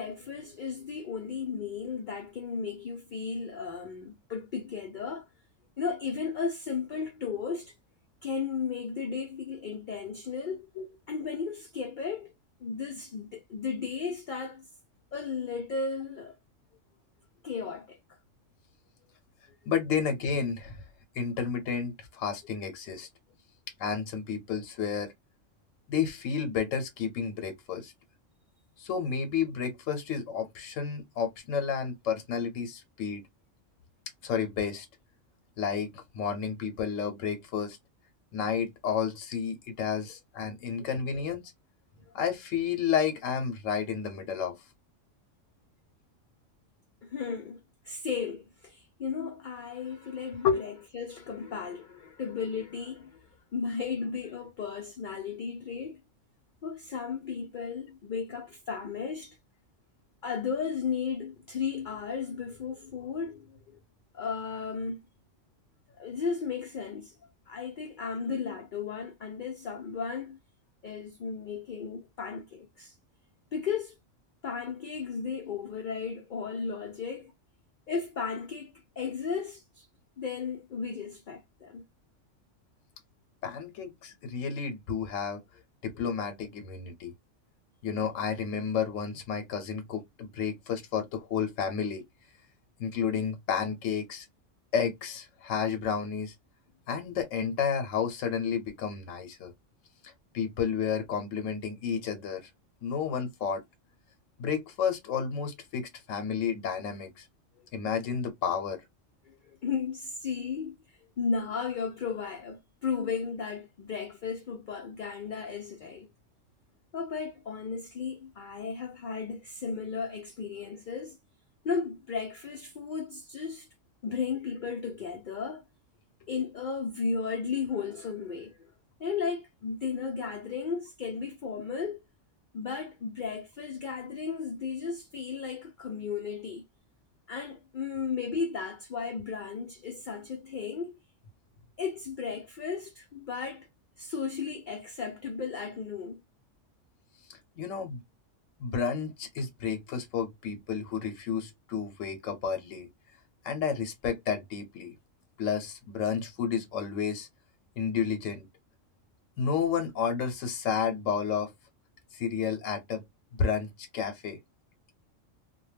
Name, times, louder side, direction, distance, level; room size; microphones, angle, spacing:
voice 1, 0.0-5.3 5.8-7.7 8.2-10.7 11.1-12.3 12.6-14.7 15.1-16.4 17.4-18.0 22.9-23.0 40.8-40.9 42.0-42.1 47.0-47.6 47.8-56.0 56.6-59.4 60.2-63.8 64.1-65.0 66.0-67.1 67.5-70.4 70.8-73.0 73.5-74.0 74.4-77.3 77.9-79.9 80.2-81.8 109.3-110.8 111.2-116.1 116.9-121.2 121.6-123.7 124.0-125.6 126.3-128.6 129.0-132.0 132.5-136.6 137.3-140.9 141.8-143.7 144.0-146.2, left 5 dB, 60° left, 0.5 m, -35 dB
voice 2, 19.7-20.8 21.1-23.1 23.8-25.1 25.9-27.9 28.8-33.2 34.2-34.9 35.6-37.8 38.3-41.4 42.1-44.5 50.4-50.6 83.4-85.4 85.8-87.1 87.8-92.0 92.8-94.3 94.7-96.3 96.9-99.5 100.0-102.5 102.8-103.6 104.4-107.3 107.7-108.8 147.3-148.0 148.6-152.9 153.4-154.9 155.4-157.3 157.8-158.5 159.4-161.5 162.1-163.0 163.3-163.7 163.9-164.4, left 7 dB, 80° left, 1.0 m, -31 dB
2.2 x 2.2 x 3.2 m
omnidirectional pair, 1.3 m